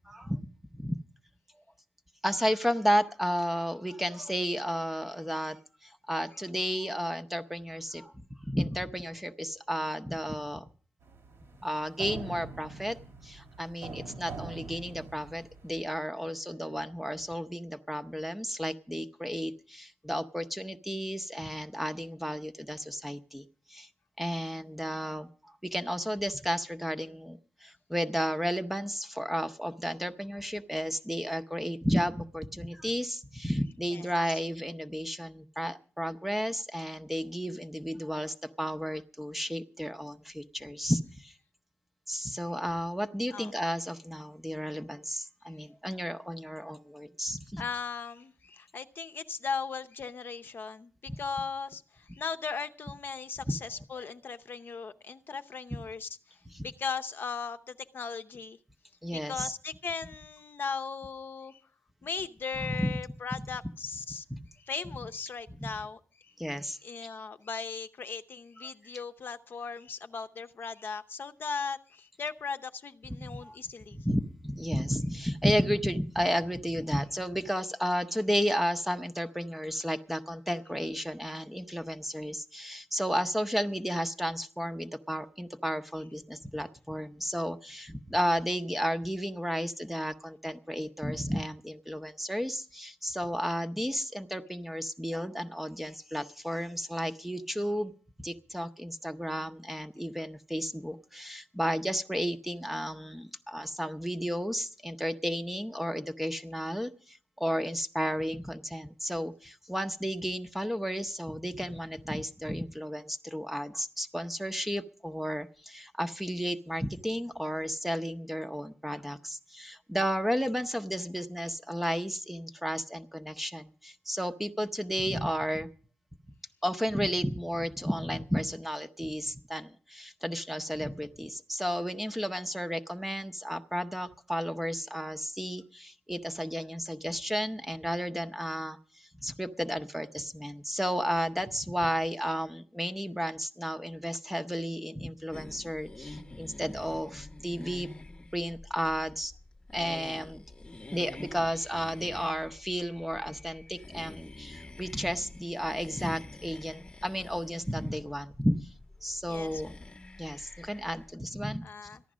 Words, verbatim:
Aside from that, uh, we can say uh, that uh, today uh, entrepreneurship entrepreneurship is uh, the uh, gain more profit. I mean, it's not only gaining the profit, they are also the one who are solving the problems, like they create the opportunities and adding value to the society. And uh, we can also discuss regarding with the relevance for of, of the entrepreneurship is they uh, create job opportunities, they Yes. drive innovation pro- progress, and they give individuals the power to shape their own futures. So, uh, what do you think Oh. as of now the relevance? I mean, on your on your own words. Um, I think it's the wealth generation because now there are too many successful entrepreneur entrepreneurs because of the technology, because Yes. they can now made their products famous right now, Yes. uh, by creating video platforms about their products so that their products will be known easily. Yes, I agree to I agree to you that. So because uh, today uh, some entrepreneurs like the content creation and influencers, so uh, social media has transformed into power into powerful business platforms. So uh, they gi- are giving rise to the content creators and influencers. So uh, these entrepreneurs build an audience platforms like YouTube, TikTok, Instagram, and even Facebook by just creating um, uh, some videos, entertaining or educational or inspiring content. So once they gain followers, so they can monetize their influence through ads, sponsorship, or affiliate marketing or selling their own products. The relevance of this business lies in trust and connection. So people today are often relate more to online personalities than traditional celebrities. So when influencer recommends a product, followers uh, see it as a genuine suggestion and rather than a scripted advertisement. So uh, that's why um, many brands now invest heavily in influencer instead of T V, print ads, and they because uh, they are feel more authentic and reaches the uh, exact agent I mean audience that they want. Yes. So yes, you can add to this one. Uh,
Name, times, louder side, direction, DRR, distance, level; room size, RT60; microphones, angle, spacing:
voice 1, 0.0-1.0 2.2-10.7 11.6-13.0 13.2-23.9 24.2-41.3 42.1-47.6 53.5-53.6 56.5-56.6 59.0-59.5 62.6-62.9 64.3-64.4 65.6-65.7 66.4-66.8 68.6-68.7 73.2-73.6 73.9-97.9 98.2-125.7 126.6-147.9 148.3-149.3 149.7-150.4 150.9-158.7 159.0-159.7 160.2-161.7, equal, 5° right, 7 dB, 0.7 m, -33 dB
sound 1, 11.0-15.9, right 3 dB, 90° right, 2.8 m, -44 dB
voice 2, 47.6-50.9 51.2-58.6 59.1-61.6 62.0-64.2 64.6-66.3 66.8-74.0 159.3-159.6 160.2-160.4 161.6-162.0, left 5 dB, 55° left, 9 dB, 0.7 m, -38 dB
sound 2, 145.3-161.1, left 2 dB, 25° left, 1.0 m, -47 dB
14.5 x 11.5 x 6.2 m, 0.44 s
wide cardioid pair, 175°, 4 cm